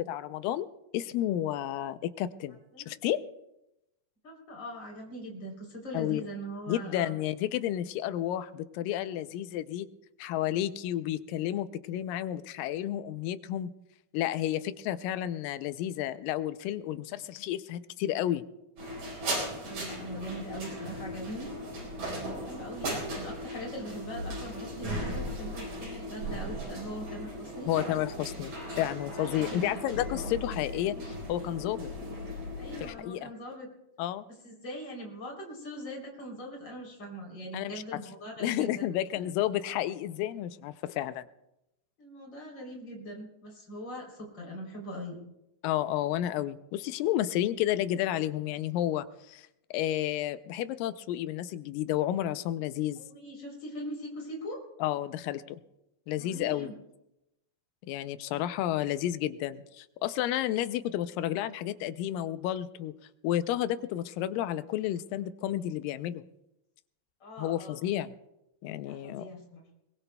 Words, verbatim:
بتاع رمضان اسمه آه، الكابتن، شفتيه؟ شُفته آه، عجبني جدًا، قصته أوي لذيذة إن هو جدا، يعني فكرة إن في أرواح بالطريقة اللذيذة دي حواليكي وبيتكلموا بتتكلمي معاهم وبتحققي لهم أمنيتهم. لا هي فكرة فعلا لذيذة، لا والفيلم والمسلسل فيه إفيهات كتير قوي. هو جامد أوي بصراحة عجبني، وباحب أوي من أكتر الحاجات اللي باحبها لأكرم حسني عشان كنت جامدة أوي لأ هو وتامر حسني. هو تامر حسني فعلا فظيع. انت عارفة إن ده قصته حقيقية، هو كان ضابط في أيوه هو الحقيقة. كان ضابط، اه بس إزاي يعني باقعد أبُص له إزاي ده كان ضابط أنا مش فاهمة، يعني انا مش بجد عارفة الموضوع غريب جدًا. ده كان ضابط حقيقي ازاي، انا مش عارفة فعلا. الموضوع غريب جدًا، بس هو سُكّر أنا باحبه أوي. اه اه وانا قوي. بصي في ممثلين كده لا جدال عليهم، يعني هو آه بحب طه دسوقي من الناس الجديدة، وعمر عصام لذيذ. أوي، شُفتِ فيلم سيكو سيكو؟ اه دخلته، لذيذ فظيع. قوي، يعني بصراحة لذيذ جدا. واصلا انا الناس دي كنت بتفرج لها على حاجات قديمة وبالطو، وطه ده كنت بتفرج له على كل الستاند اب كوميدي اللي بيعمله. آه، هو آه، فظيع لأ يعني. فظيع الصراحة.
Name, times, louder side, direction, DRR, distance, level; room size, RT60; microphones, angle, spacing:
voice 1, 0.0-2.6 2.9-3.2 5.9-6.2 6.7-9.9 10.2-13.7 14.1-18.4 27.7-31.0 31.3-31.9 32.8-33.3 34.0-34.2 37.5-38.1 38.4-41.3 45.6-53.0 54.8-55.6 56.1-56.7 57.8-62.9 63.2-66.2 67.4-68.2 68.6-69.3, left 12 dB, 90° left, 13 dB, 2.3 m, -31 dB
voice 2, 4.2-7.1 19.3-21.5 22.2-27.7 29.0-29.8 32.6-33.7 34.4-38.9 42.0-45.2 53.0-54.6 56.2-56.7 60.2-60.6 67.2-67.8 68.8-69.6, equal, 30° left, 0 dB, 3.9 m, -41 dB
sound 1, 18.8-32.9, equal, 75° right, 6.3 m, -37 dB
22.0 x 21.0 x 2.3 m, 0.89 s
omnidirectional pair, 3.9 m